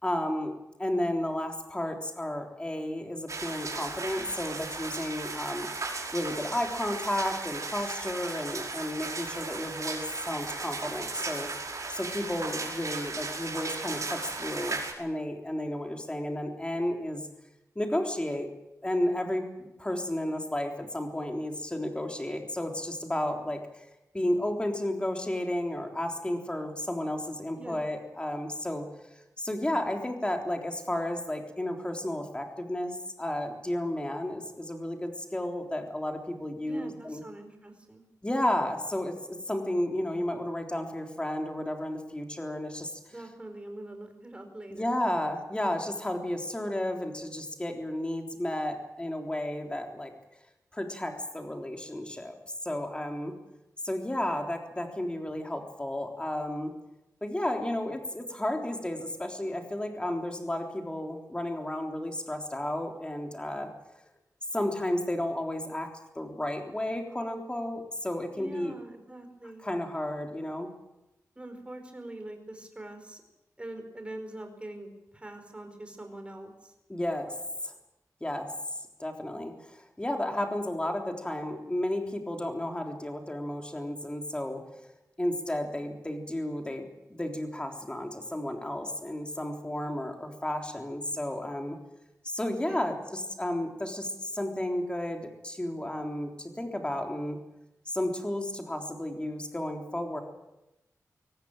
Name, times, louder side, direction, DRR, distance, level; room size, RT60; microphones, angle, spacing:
voice 1, 0.0-0.5 0.8-5.7 6.1-11.5 11.9-17.2 17.8-18.5 18.8-23.8 24.1-28.9 29.1-37.2 38.2-43.0 44.7-50.1 50.7-52.3 52.6-53.3 53.8-56.7 57.2-63.7 64.5-65.9 66.2-68.7 69.6-70.7 76.9-77.3 77.6-77.7 78.2-78.5 79.0-84.6 85.2-91.8 92.2-97.4 97.9-100.2, left 1 dB, 15° left, 3 dB, 3.6 m, -32 dB
sound 1, 3.3-14.9, right 3 dB, 60° right, 5.5 m, -36 dB
voice 2, 27.6-27.9 36.6-38.1 43.1-44.9 68.4-69.7 71.3-73.2 73.6-76.7 92.6-92.9, right 1 dB, 20° right, 5 dB, 4.8 m, -43 dB
22.0 x 19.5 x 8.9 m, 0.94 s
wide cardioid pair, 120°, 6 cm